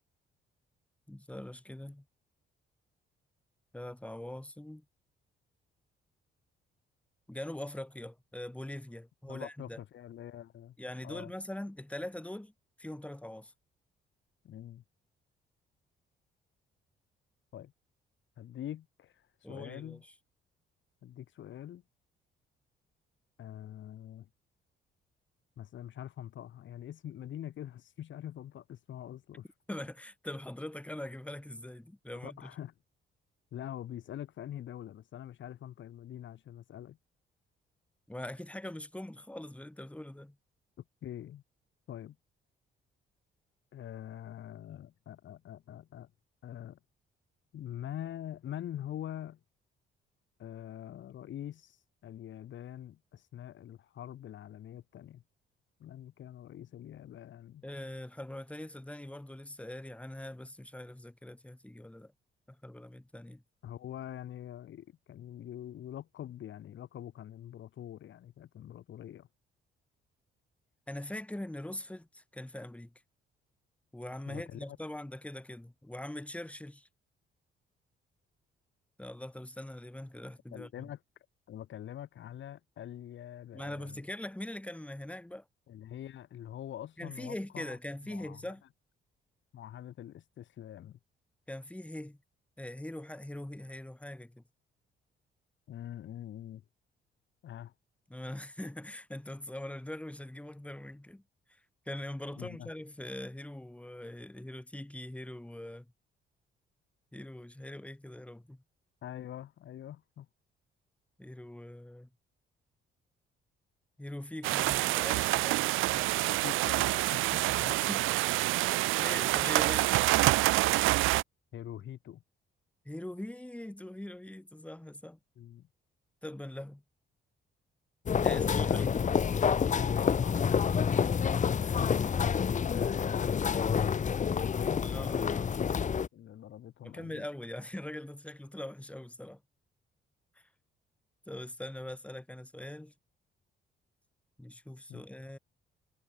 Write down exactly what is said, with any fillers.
نسرش كده. ثلاث عواصم. جنوب أفريقيا، آه، بوليفيا، جنوب أفريقيا هولندا. فيها اللي هي. يعني دول اه. مثلا التلاتة دول فيهم ثلاث عواصم. مم. طيب، هديك قول يا سؤال. باشا. هديك سؤال. آه مثلا مش عارف انطقها، يعني اسم مدينة كده بس مش عارف انطق اسمها اصلا. طب حضرتك أنا هجيبها لك إزاي دي لو ما أنتش. لا، هو بيسألك في انهي دولة، بس انا مش عارف انطق المدينة عشان اسألك. وأكيد حاجة مش كومن خالص باللي أنت بتقوله ده. اوكي. طيب. آه آه آه آه آه آه. آه، ما من هو آه رئيس اليابان أثناء الحرب العالمية الثانية؟ من كان رئيس اليابان؟ آه، الحرب العالمية التانية صدقني برضو لسه قاري عنها، بس مش عارف ذاكرتي هتيجي ولا لأ. الحرب العالمية التانية. هو يعني كان يلقب، يعني لقبه كان إمبراطور، يعني كانت إمبراطورية. أنا فاكر إن روزفلت كان في أمريكا، وعم هو كان هتلر لها. طبعا ده كده كده، وعم تشرشل. يا الله، طب استنى اليابان كده راحت من دماغي. بكلمك بكلمك على ما أنا اليابان. بفتكر لك مين اللي كان هناك بقى. اللي هي اللي هو كان أصلا فيه كده، وقع كان فيه صح. معاهدة معاهدة الاستسلام. كان فيه آه، هيرو ح... هيرو هيرو حاجة كده. م- م- م. آه. انت بتصور دماغي مش هتجيب اكتر من كده. كان الامبراطور مش عارف، آه، هيرو آه، هيرو تيكي، هيرو آه، هيرو مش هيرو ايه كده يا ربي. أيوه، أيوه. هيرو آه، هيرو فيكو. هيروهيتو. هيرو هيتو، هيرو هيتو، صح صح. م. تبا له. آه، دوري. آه البرازيل. اه اللي ضربتهم بكمل أمريكا. الاول يعني. الراجل ده شكله طلع وحش قوي الصراحه. طب استنى بقى اسالك انا سؤال. نشوف سؤال.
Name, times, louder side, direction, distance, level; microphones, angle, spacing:
voice 1, 1.1-2.0 3.7-4.8 7.3-9.8 10.8-12.5 12.8-13.5 19.4-20.0 29.7-32.5 38.1-40.4 57.6-62.1 62.5-63.4 70.9-72.9 73.9-76.9 79.0-80.9 83.5-85.4 87.0-88.6 91.5-92.2 92.6-94.4 98.1-101.2 101.5-101.6 101.8-105.9 107.1-108.6 111.2-112.1 114.0-116.1 117.7-118.0 118.5-118.7 119.0-120.0 122.8-125.2 126.2-126.8 128.2-129.1 134.8-135.5 136.8-139.4 140.3-140.4 141.3-142.9 144.4-145.4, left 1 dB, 5° left, 3.4 m, -42 dB
voice 2, 9.3-10.8 11.0-11.3 14.4-14.8 17.5-17.7 18.4-19.2 19.5-20.0 21.0-21.8 23.4-24.3 25.6-29.5 32.2-32.7 33.5-37.0 41.0-41.4 41.9-42.2 43.7-46.1 46.4-46.8 47.5-49.4 50.4-51.8 52.0-55.2 55.8-57.6 63.6-69.3 74.3-74.8 80.5-81.0 81.5-84.0 85.7-87.8 88.0-88.5 89.5-91.0 95.7-96.6 97.4-97.7 102.4-102.7 109.0-110.3 116.1-117.8 121.5-122.2 125.4-125.7 128.1-129.5 129.8-132.1 132.7-135.3 136.1-137.2 144.9-145.0, left 11 dB, 70° left, 4.3 m, -44 dB
sound 1, 114.4-121.2, right 19 dB, 90° right, 0.4 m, -27 dB
sound 2, 128.1-136.1, left 7 dB, 40° left, 1.0 m, -28 dB
cardioid pair, 90°, 20 cm